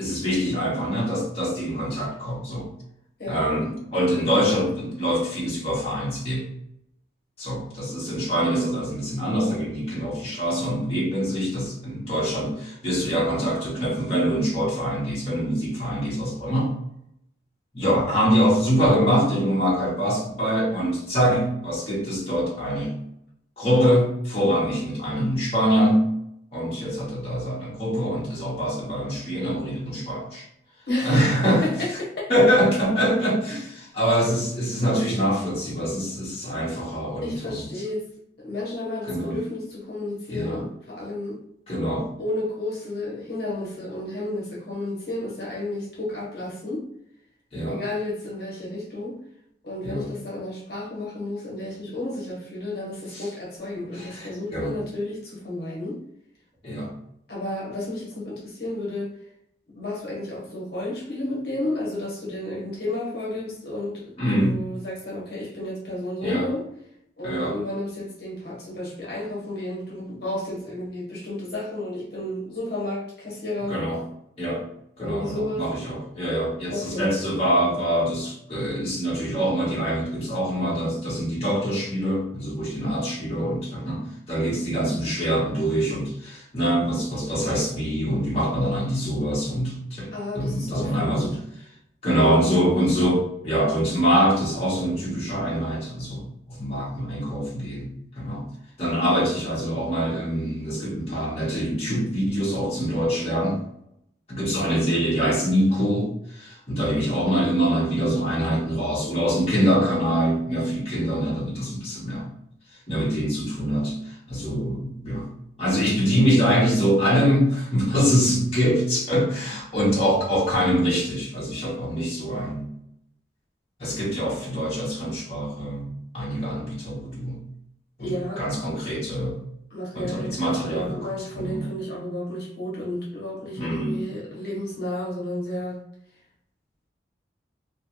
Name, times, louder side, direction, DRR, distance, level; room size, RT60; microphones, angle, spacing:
voice 1, 0.0-2.7 3.3-6.5 7.4-16.7 17.7-22.9 23.6-26.1 26.5-30.5 31.0-31.8 32.3-37.7 39.1-39.4 40.3-40.6 41.7-42.1 47.5-47.8 49.8-50.0 53.1-53.2 53.9-54.7 56.6-56.9 64.2-64.6 66.2-66.5 67.2-67.6 73.7-74.0 74.4-74.7 75.0-91.4 92.0-97.9 98.2-98.5 98.8-103.6 104.3-112.3 112.9-115.3 115.6-122.7 123.8-127.4 128.0-129.4 129.9-131.1 131.3-131.7 133.6-134.0, equal, 35° left, -7 dB, 1.1 m, -24 dB
voice 2, 30.9-32.3 34.0-34.2 37.2-38.1 38.4-41.4 42.2-46.9 47.7-49.2 49.6-56.0 57.3-59.1 59.7-66.6 67.2-73.8 75.0-75.7 76.7-77.1 90.1-91.3 92.2-92.8 128.0-128.4 129.7-135.8, left 1 dB, 60° left, -5 dB, 1.1 m, -32 dB
3.0 x 2.5 x 3.0 m, 0.74 s
head